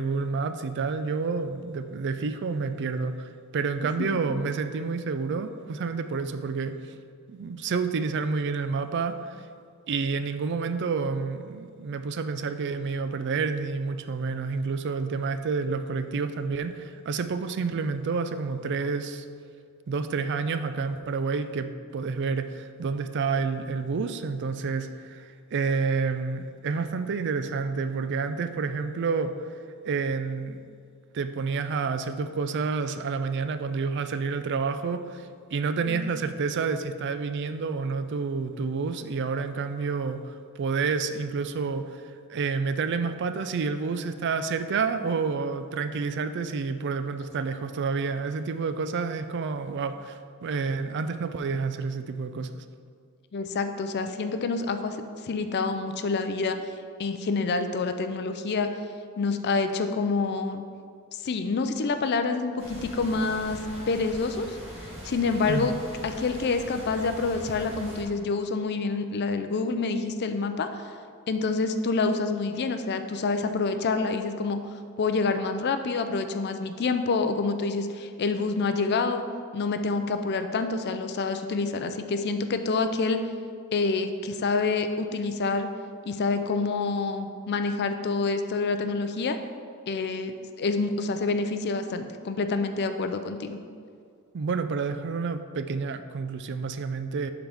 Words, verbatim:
Google Maps y tal, yo de, de fijo me pierdo. Pero en cambio me sentí muy seguro justamente por eso, porque sé utilizar muy bien el mapa y en ningún momento me puse a pensar que me iba a perder, ni mucho menos. Incluso el tema este de los colectivos también. Hace poco se implementó, hace como tres, dos, tres años acá en Paraguay, que podés ver dónde está el, el bus. Entonces eh, es bastante interesante porque antes, por ejemplo, en te ponías a hacer tus cosas a la mañana cuando ibas a salir al trabajo y no tenías la certeza de si estaba viniendo o no tu, tu bus, y ahora en cambio podés incluso eh, meterle más patas si el bus está cerca o tranquilizarte si por de pronto está lejos todavía. Ese tipo de cosas es como, wow, eh, antes no podías hacer ese tipo de cosas. Exacto, o sea, siento que nos ha facilitado mucho la vida en general, toda la tecnología nos ha hecho como, sí, no sé si la palabra es un poquitico más perezosos, sin embargo, aquel que es capaz de aprovecharla, como tú dices, yo uso muy bien la del Google, me dijiste el mapa, entonces tú la usas muy bien, o sea, tú sabes aprovecharla y dices como, puedo llegar más rápido, aprovecho más mi tiempo, o como tú dices, el bus no ha llegado, no me tengo que apurar tanto, o sea, lo sabes utilizar, así que siento que todo aquel eh, que sabe utilizar y sabe cómo manejar todo esto de la tecnología, eh, es, o sea, se beneficia bastante, completamente de acuerdo contigo. Bueno, para dejar una pequeña conclusión, básicamente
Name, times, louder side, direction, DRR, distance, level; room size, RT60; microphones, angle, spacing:
voice 1, 0.0-6.8 7.3-9.3 9.9-19.2 19.9-29.5 29.9-30.7 31.1-42.0 42.3-52.5 65.5-65.8 94.3-97.3, right 4 dB, 50° right, 10 dB, 0.4 m, -29 dB
voice 2, 53.3-55.0 55.2-56.6 57.0-58.7 59.2-60.6 61.2-63.6 63.9-64.6 65.0-65.8 66.0-70.7 71.3-74.6 75.0-79.2 79.5-83.2 83.7-85.7 86.1-89.4 89.9-93.6, left 4 dB, 50° left, 8 dB, 0.4 m, -27 dB
sound 1, 62.6-68.0, equal, 30° right, 1.9 m, -42 dB
11.5 x 3.9 x 3.5 m, 2.2 s
head